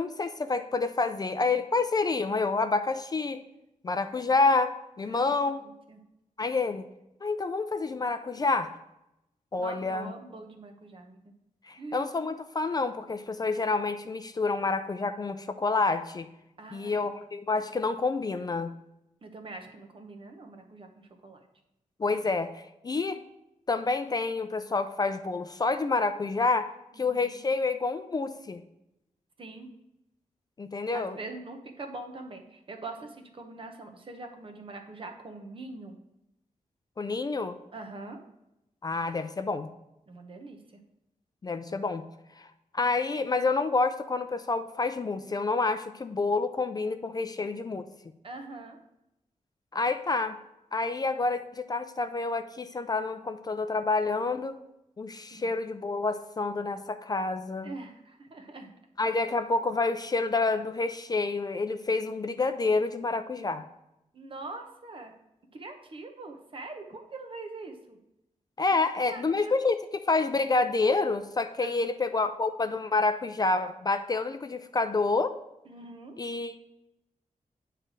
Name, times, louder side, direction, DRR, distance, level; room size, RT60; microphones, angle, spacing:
voice 1, 0.0-3.4 3.8-5.6 6.4-6.8 7.2-8.8 9.5-10.1 11.7-16.3 16.7-18.7 22.0-23.2 23.7-26.7 27.0-28.6 30.6-31.2 37.0-37.6 38.8-39.7 41.4-42.0 42.4-42.5 42.7-47.8 49.7-50.4 50.7-54.6 55.0-57.7 59.0-63.7 68.6-75.4 76.2-76.6, left 3 dB, 30° left, 9 dB, 0.4 m, -28 dB
voice 2, 5.6-6.0 9.6-11.3 11.8-12.1 16.6-17.1 19.2-21.4 26.9-27.4 29.4-29.7 30.9-36.0 37.7-38.2 40.1-40.8 47.4-47.6 48.2-48.8 55.3-55.6 57.6-58.7 64.1-65.1 65.5-68.0 68.8-69.5 71.6-71.9 75.6-76.2, right 3 dB, 45° right, 5 dB, 0.9 m, -43 dB
9.2 x 3.3 x 6.3 m, 0.87 s
wide cardioid pair, 170°, 13 cm